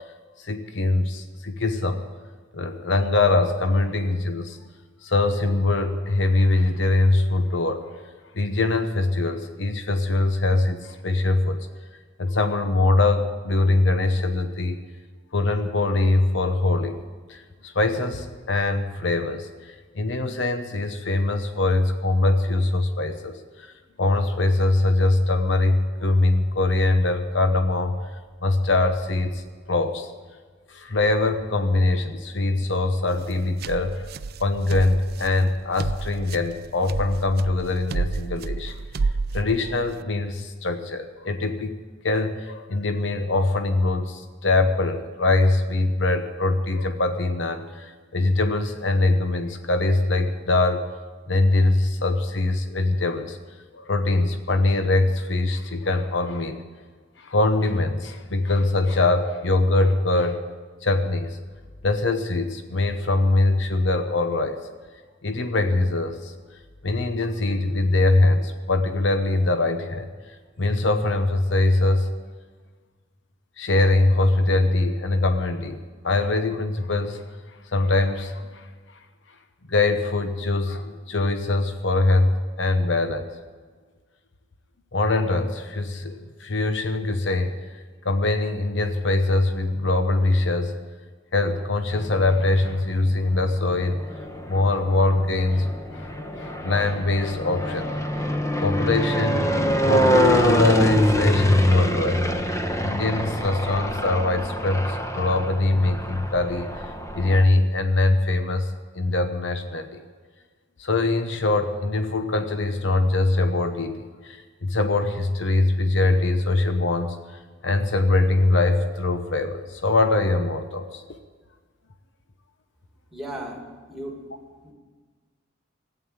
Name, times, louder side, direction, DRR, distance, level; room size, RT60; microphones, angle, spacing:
voice 1, 0.4-2.0 2.5-4.6 5.0-7.9 8.3-11.7 12.2-14.8 15.3-16.9 17.3-23.7 24.0-28.0 28.4-30.1 30.7-34.1 34.4-41.8 42.0-50.9 51.3-53.4 53.7-56.6 57.2-60.4 60.8-61.4 61.8-64.6 65.2-66.3 66.8-70.1 70.6-72.1 73.6-77.2 77.7-78.7 79.7-83.3 84.9-87.6 88.0-90.7 91.3-94.0 94.5-95.7 95.9-96.1 96.4-98.3 98.6-99.5 99.8-102.3 102.8-108.7 108.9-110.0 110.8-117.2 117.6-121.2, left 2 dB, 70° left, 7 dB, 1.0 m, -23 dB
sound 1, 33.1-40.0, right 4 dB, 55° right, 0.4 m, -31 dB
sound 2, 91.9-92.7 93.5-107.5, equal, 15° left, 1.0 m, -25 dB
voice 2, 123.1-123.6 123.9-124.2 124.6-124.7, right 1 dB, ahead, 0 dB, 2.3 m, -35 dB
15.0 x 9.1 x 9.1 m, 1.4 s
head